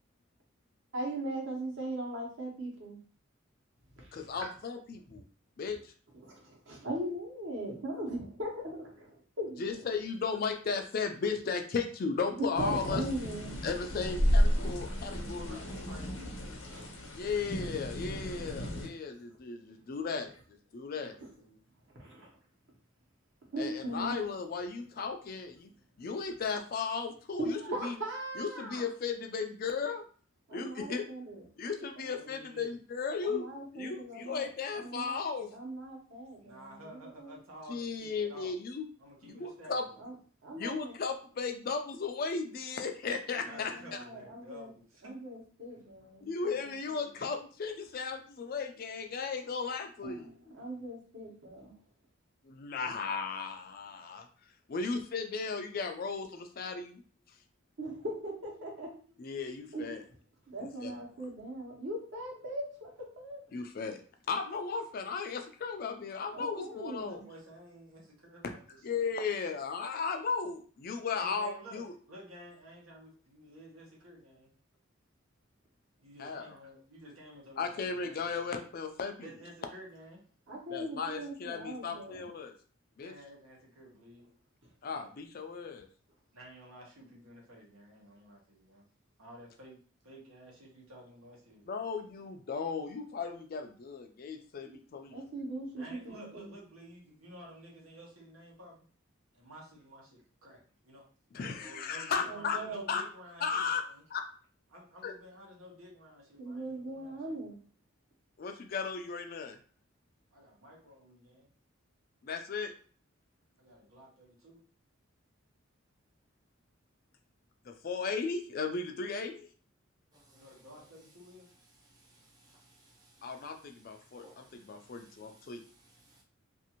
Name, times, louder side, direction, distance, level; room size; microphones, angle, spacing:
voice 1, 0.9-3.0 4.0-4.2 6.2-9.8 12.3-13.6 16.7-16.8 17.1-17.2 18.6-18.7 21.2-21.3 21.9-22.3 23.5-24.2 27.4-28.9 30.5-31.4 31.9-32.1 33.2-34.5 34.7-35.2 35.5-37.3 40.0-40.1 40.4-40.9 43.4-44.7 45.0-47.0 50.0-51.7 57.8-58.9 59.7-60.0 60.5-62.9 63.2-63.4 66.3-67.2 80.5-82.3 94.6-94.8 95.1-96.5 101.6-101.7 102.3-102.9 106.4-107.5, right 1 dB, 60° right, 1.1 m, -40 dB
voice 2, 4.1-5.2 5.6-5.9 9.6-13.0 13.6-15.6 17.2-20.3 20.7-21.1 23.6-25.7 26.0-28.0 28.4-30.0 30.5-31.0 31.6-33.4 33.7-35.5 37.7-38.8 39.2-39.8 40.6-44.0 46.2-50.3 52.4-54.3 54.7-57.0 59.2-60.0 60.6-60.9 63.5-64.0 64.3-67.2 68.8-71.9 76.2-76.5 77.6-79.3 80.7-82.5 83.0-83.1 84.8-85.9 91.7-95.1 101.3-102.6 102.9-103.0 103.4-103.8 104.1-104.2 105.0-105.1 108.4-109.6 112.2-112.7 117.7-119.5 123.2-125.6, left 5 dB, 45° left, 0.3 m, -36 dB
sound 1, 12.5-18.9, equal, 85° left, 0.8 m, -32 dB
voice 3, 15.1-16.5 16.7-17.4 19.9-20.1 21.0-21.6 32.1-32.7 36.4-38.5 39.0-39.9 43.5-45.2 58.7-58.9 67.0-69.0 69.3-69.4 71.1-74.5 76.0-78.3 79.2-80.2 83.0-84.2 86.3-88.9 89.2-89.8 90.0-91.7 95.8-98.8 99.3-101.0 101.6-104.0 104.7-107.4 110.3-111.5 113.6-114.6 120.3-121.5, equal, 85° right, 1.0 m, -52 dB
voice 4, 120.1-120.9 121.5-126.2, right 2 dB, 20° right, 0.6 m, -63 dB
2.6 x 2.4 x 2.8 m
head